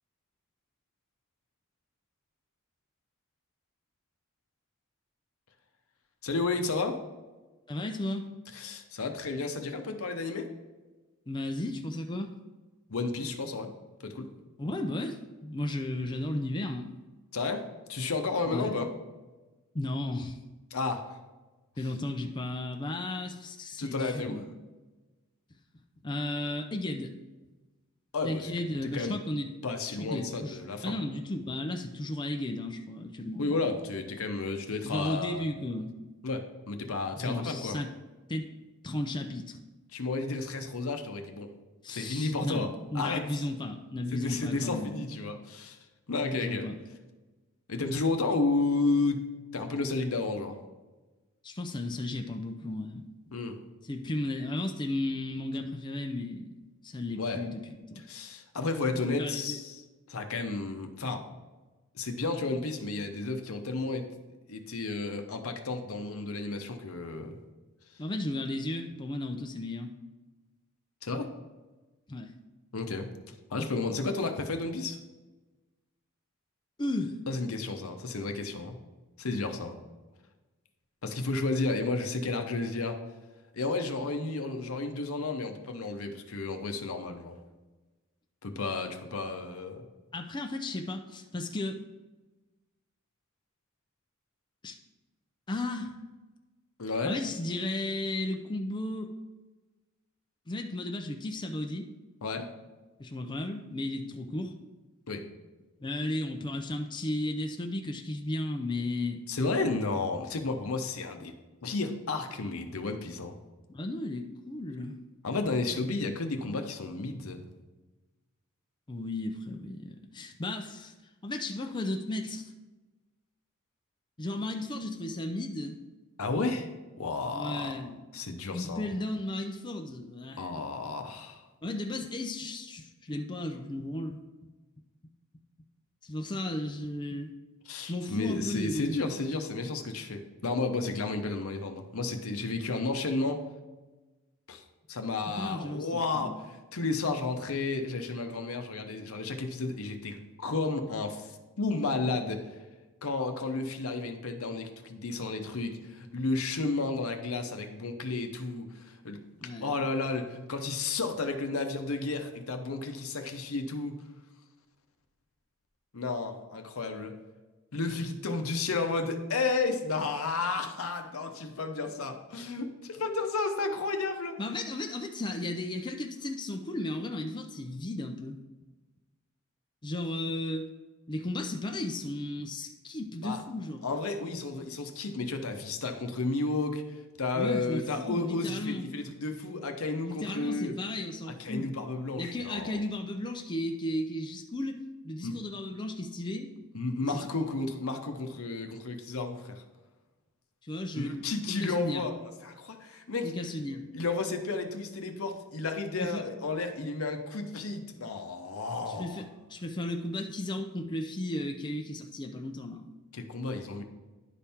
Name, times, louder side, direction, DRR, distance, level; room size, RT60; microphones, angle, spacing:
voice 1, 6.2-7.0 8.5-10.5 12.9-13.7 14.0-14.3 17.3-18.9 20.7-21.2 23.8-24.4 28.1-28.5 28.8-29.2 29.6-31.0 33.4-35.4 36.2-37.8 39.9-41.5 41.9-43.3 44.1-45.8 46.1-46.7 47.7-49.3 49.5-50.6 53.3-53.6 57.2-57.4 58.1-59.8 60.1-61.2 61.9-64.1 64.5-67.4 71.0-71.3 72.7-73.1 73.5-75.0 77.3-78.8 79.2-79.8 81.0-83.0 83.5-87.4 88.4-89.8 96.8-97.2 102.2-102.5 105.1-105.2 109.3-111.4 111.6-113.4 115.2-117.5 126.2-126.7 127.0-127.8 128.1-128.9 130.4-131.4 137.7-143.4 144.5-144.6 144.9-152.5 153.0-159.2 159.6-164.0 165.9-167.2 167.7-174.4 183.2-183.4 183.8-190.7 191.3-192.8 195.2-195.4 196.7-199.6 200.9-202.2 202.4-203.3 203.9-209.2 213.1-213.8, left 3 dB, 80° left, 6 dB, 0.8 m, -32 dB
voice 2, 7.7-8.3 11.3-12.3 14.6-16.9 18.4-18.8 19.7-20.4 21.8-24.5 26.0-27.1 28.2-29.5 29.8-33.6 34.8-35.9 37.2-37.9 38.3-38.5 38.8-39.6 41.8-45.0 46.2-46.7 51.4-53.0 53.9-56.5 56.8-57.6 57.9-58.0 59.2-59.6 68.0-69.9 72.1-72.3 76.8-77.1 90.1-91.8 94.6-94.8 95.5-95.9 97.0-99.1 100.5-101.9 103.0-104.5 105.8-109.2 113.7-115.0 118.9-120.9 121.2-122.5 124.2-125.8 127.3-128.0 128.5-130.5 131.6-134.2 136.0-137.3 137.8-139.0 145.4-146.4 159.4-159.7 174.4-178.4 179.8-180.7 181.1-183.8 187.4-188.9 190.0-191.7 192.2-196.5 197.1-197.2 200.6-202.0 203.2-203.9 206.0-206.2 208.9-212.9, left 1 dB, 20° left, 4 dB, 0.5 m, -34 dB
11.0 x 4.3 x 3.5 m, 1.2 s
head